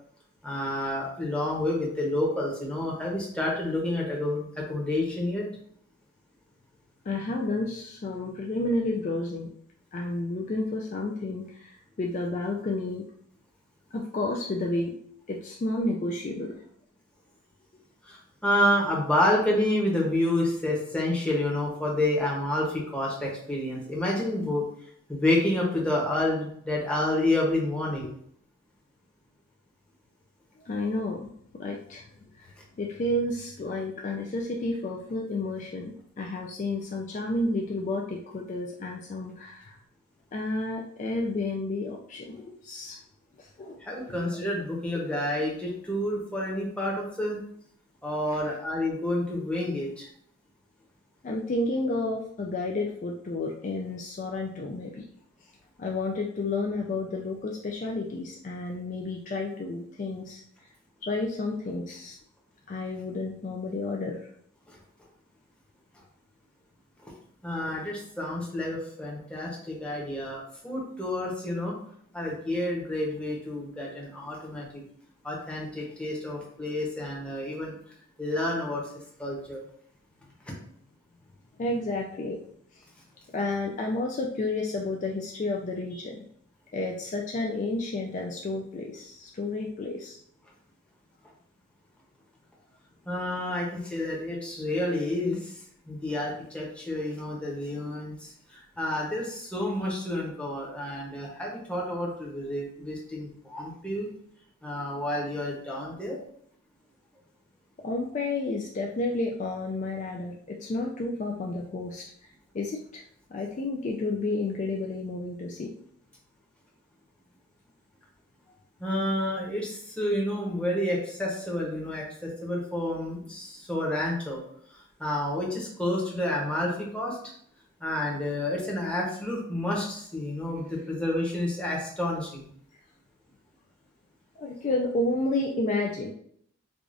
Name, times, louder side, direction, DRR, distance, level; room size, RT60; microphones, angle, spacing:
voice 1, 0.4-5.5 18.1-24.6 25.1-28.1 43.8-47.4 48.0-50.1 64.7-64.8 67.4-71.8 72.1-74.8 75.2-77.7 78.2-78.8 79.2-79.6 80.5-80.6 93.0-95.6 95.9-104.1 104.6-106.2 118.8-124.4 124.7-127.2 127.8-132.5, left 1 dB, 5° left, -4 dB, 0.8 m, -29 dB
voice 2, 7.0-9.5 9.9-13.1 13.9-15.0 15.3-16.6 30.6-39.8 40.3-43.0 43.4-43.8 44.0-44.2 48.3-48.4 51.2-55.1 55.8-60.4 61.0-62.2 62.7-64.3 81.6-82.4 82.7-82.8 83.3-86.3 86.7-90.2 107.8-112.1 112.5-113.0 113.3-115.7 134.4-136.1, left 2 dB, 35° left, 0 dB, 0.3 m, -31 dB
4.7 x 2.4 x 2.5 m, 0.66 s
head